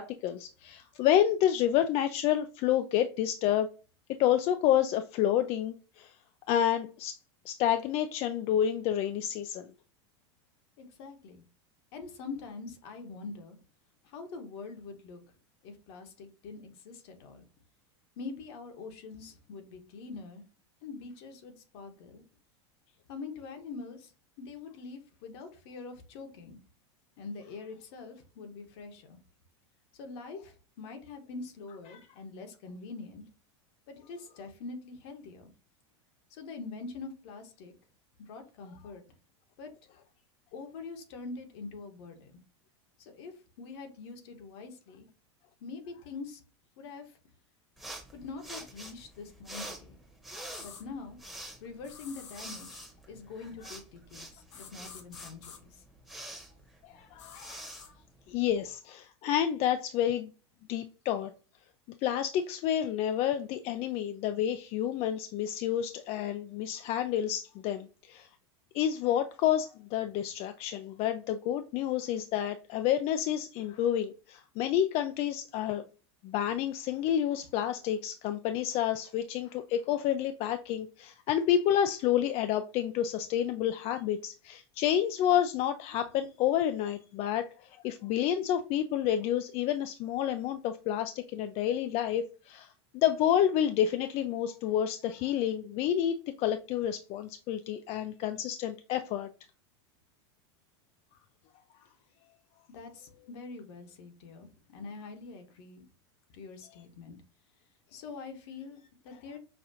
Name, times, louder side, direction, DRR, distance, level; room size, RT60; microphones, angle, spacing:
voice 1, 0.0-3.7 4.2-6.1 6.5-7.2 7.5-9.7 31.9-32.0 56.8-57.9 58.3-60.3 60.7-61.3 62.0-68.3 68.7-75.8 76.2-99.3, left 10 dB, 45° left, 9 dB, 0.4 m, -29 dB
voice 2, 10.8-11.4 11.9-13.6 14.0-15.2 15.6-17.5 18.2-20.4 20.8-22.2 23.1-24.1 24.4-26.6 27.2-29.2 29.9-33.2 33.9-35.5 36.3-37.7 38.2-39.0 39.6-39.7 40.5-42.4 43.0-45.1 45.6-46.4 46.8-47.2 48.1-50.0 50.6-51.2 51.6-55.8 102.7-105.8 106.3-107.2 107.9-109.4, left 4 dB, 65° left, 5 dB, 1.2 m, -44 dB
sound 1, 47.8-58.7, right 1 dB, ahead, 1.0 m, -47 dB
sound 2, 50.4-50.8 51.8-52.9 54.5-55.6 57.2-57.9, left 7 dB, 85° left, 1.0 m, -49 dB
5.7 x 2.4 x 2.8 m, 0.36 s
hypercardioid pair, 110°, 15 cm